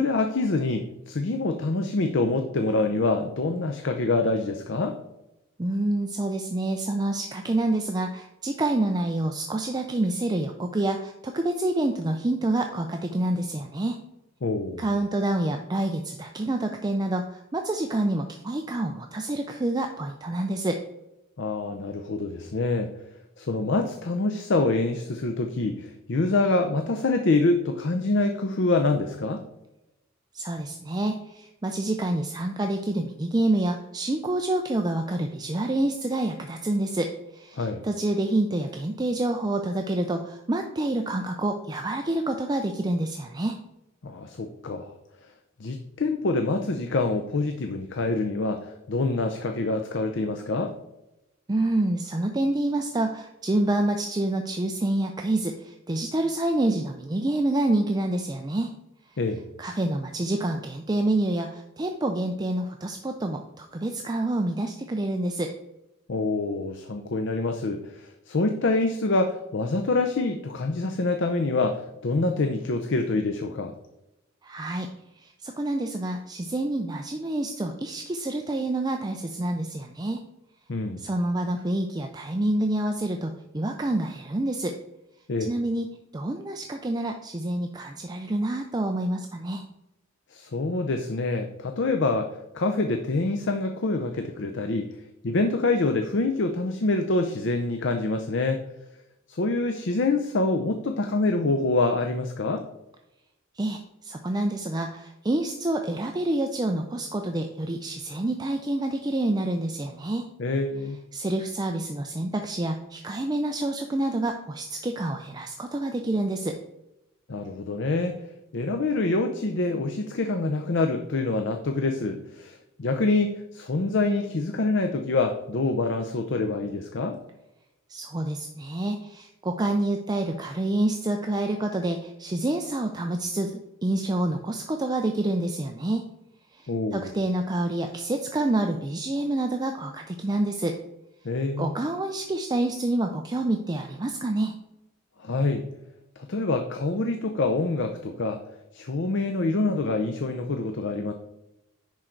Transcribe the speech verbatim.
で飽きずに次も楽しみと思ってもらうにはどんな仕掛けが大事ですか？うーん、そうですね。その仕掛けなんですが、次回の内容を少しだけ見せる予告や特別イベントのヒントが効果的なんですよね。おおカウントダウンや来月だけの特典など、待つ時間にも期待感を持たせる工夫がポイントなんです。ー、ああ、なるほどですね。その待つ楽しさを演出するとき、ユーザーが待たされていると感じない工夫は何ですか？そうですね。待ち時間に参加できるミニゲームや進行状況がわかるビジュアル演出が役立つんです。はい。途中でヒントや限定情報を届けると、待っている感覚を和らげることができるんですよね。ああ、そっか。実店舗で待つ時間をポジティブに変えるには、どんな仕掛けが使われていますか？うん、その点で言いますと、順番待ち中の抽選やクイズ、デジタルサイネージのミニゲームが人気なんですよね。ええ。カフェの待ち時間限定メニューや店舗限定のフォトスポットも特別感を生み出してくれるんです。おお、参考になります。そういった演出がわざとらしいと感じさせないためには、どんな点に気をつけるといいでしょうか？はい。そこなんですが、自然に馴染む演出を意識するというのが大切なんですよね。うん。その場の雰囲気やタイミングに合わせると違和感が減るんです。ちなええ。みに、どんな仕掛けなら自然に感じられるなぁと思いますかね。そうですね。例えば、カフェで店員さんが声をかけてくれたり、イベント会場で雰囲気を楽しめると自然に感じますね。そういう自然さをもっと高める方法はありますか？ええ、そこなんですが、演出を選べる余地を残すことでより自然に体験ができるようになるんですよね。ええ。セルフサービスの選択肢や控えめな朝食などが押し付け感を減らすことができるんです。なるほどね。選べる余地で押し付け感がなくなるというのは納得です。逆に存在に気づかれないときはどうバランスを取ればいいですか？そうですね。五感に訴える軽い演出を加えることで自然さを保ちつつ印象を残すことができるんですよね。おお特定の香りや季節感のある ビージーエム などが効果的なんです。ー、五ええ。感を意識した演出にはご興味ってありますかね？はい。例えば香りとか音楽とか照明の色などが印象に残ることがあります。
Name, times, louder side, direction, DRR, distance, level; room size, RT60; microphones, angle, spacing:
voice 1, 0.0-5.0 14.4-14.8 21.4-22.9 23.4-29.4 37.5-37.8 44.0-44.9 45.6-50.7 59.2-59.4 66.1-73.7 80.7-81.0 85.3-85.5 90.3-94.9 95.2-98.6 99.3-102.6 110.4-111.0 117.3-118.2 118.5-127.2 136.7-137.1 141.2-141.7 145.2-145.6 146.2-148.4 148.7-151.1, left 3 dB, 55° left, 5 dB, 0.6 m, -26 dB
voice 2, 5.6-14.0 14.8-20.8 30.3-43.6 51.5-58.7 59.6-65.5 74.4-74.9 75.2-80.2 81.0-84.8 85.4-85.9 86.1-89.6 103.6-110.3 111.1-116.6 127.9-133.5 133.8-136.0 136.6-140.8 141.6-144.5, right 1 dB, 20° right, 4 dB, 0.4 m, -27 dB
10.5 x 4.5 x 3.8 m, 0.92 s
head